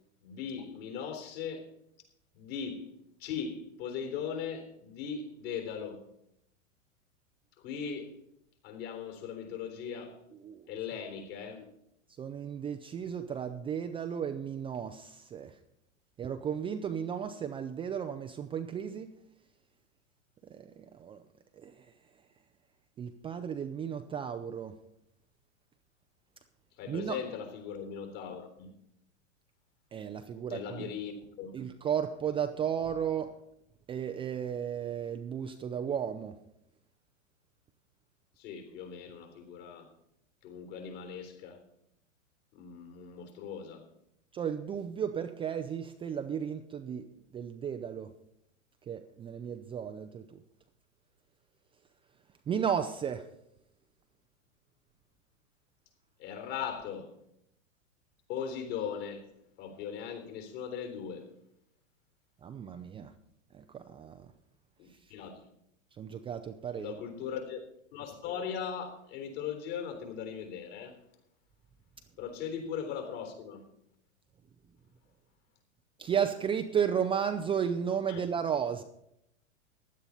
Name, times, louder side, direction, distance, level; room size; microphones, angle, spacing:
voice 1, 0.2-1.6 2.3-2.9 3.2-6.0 7.6-8.2 8.6-10.2 10.7-11.6 26.8-28.7 30.5-31.7 38.4-39.9 40.4-41.6 42.5-43.9 56.2-57.1 58.3-59.3 59.6-61.2 64.8-65.4 66.8-67.6 67.9-71.0 72.2-73.6 78.1-78.2, left 7 dB, 50° left, 3.8 m, -39 dB
voice 2, 12.2-15.5 16.2-19.1 20.4-21.2 21.6-21.9 23.0-24.8 26.9-27.2 29.9-30.9 31.5-33.3 33.9-36.3 44.3-47.1 47.3-48.1 48.9-50.4 52.5-53.3 62.4-63.1 63.5-64.3 66.0-66.9 76.0-78.8, right 8 dB, 15° right, 0.5 m, -34 dB
15.5 x 10.5 x 4.2 m
hypercardioid pair, 105°, 39 cm